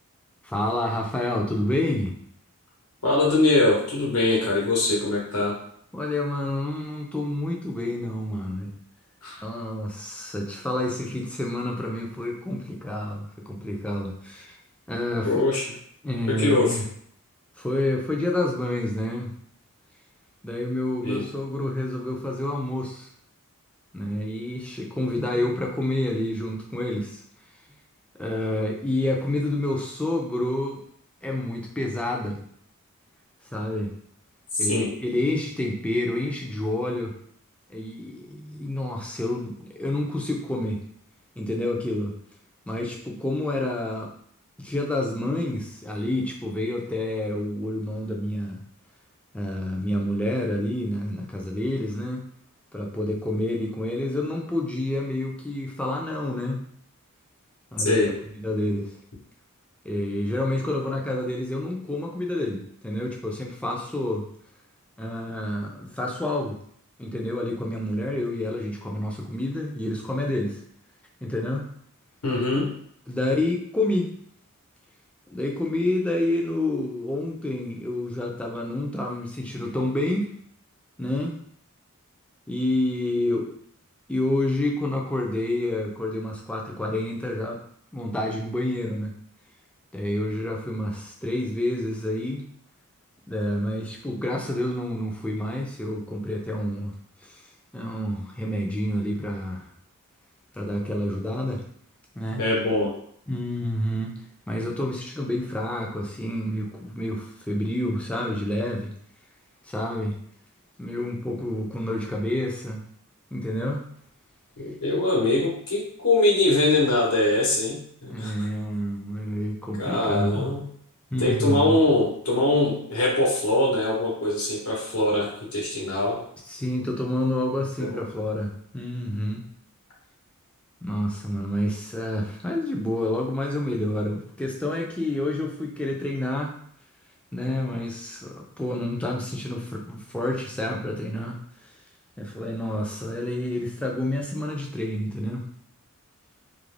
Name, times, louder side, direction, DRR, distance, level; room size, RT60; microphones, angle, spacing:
voice 1, 0.4-2.1 5.9-8.7 9.4-14.6 14.9-15.4 16.0-16.8 17.6-19.3 20.4-23.1 23.9-27.2 28.2-30.8 31.2-32.4 33.5-33.9 34.6-37.1 37.7-40.8 41.4-42.1 42.7-44.1 44.6-48.6 49.3-52.2 52.7-56.6 57.7-58.9 59.8-64.2 65.0-66.6 67.0-70.6 71.2-71.7 73.1-74.1 75.3-80.3 81.0-81.3 82.5-83.5 84.1-87.6 87.9-89.1 89.9-92.4 93.3-96.9 97.2-97.4 97.7-99.6 100.5-101.6 102.2-102.4 103.3-104.1 104.5-108.9 109.6-110.1 110.8-112.8 113.3-113.9 118.1-120.5 121.1-121.8 126.5-129.4 130.8-136.5 137.3-141.4 142.2-145.4, left 1 dB, 5° left, -1 dB, 0.4 m, -28 dB
voice 2, 3.0-5.5 9.2-9.4 15.2-15.6 16.3-16.8 21.0-21.3 34.7-34.9 57.8-58.1 72.2-72.7 102.4-102.9 114.6-118.3 119.8-120.7 121.2-126.2, left 2 dB, 80° left, -3 dB, 0.9 m, -22 dB
2.4 x 2.1 x 3.2 m, 0.65 s
head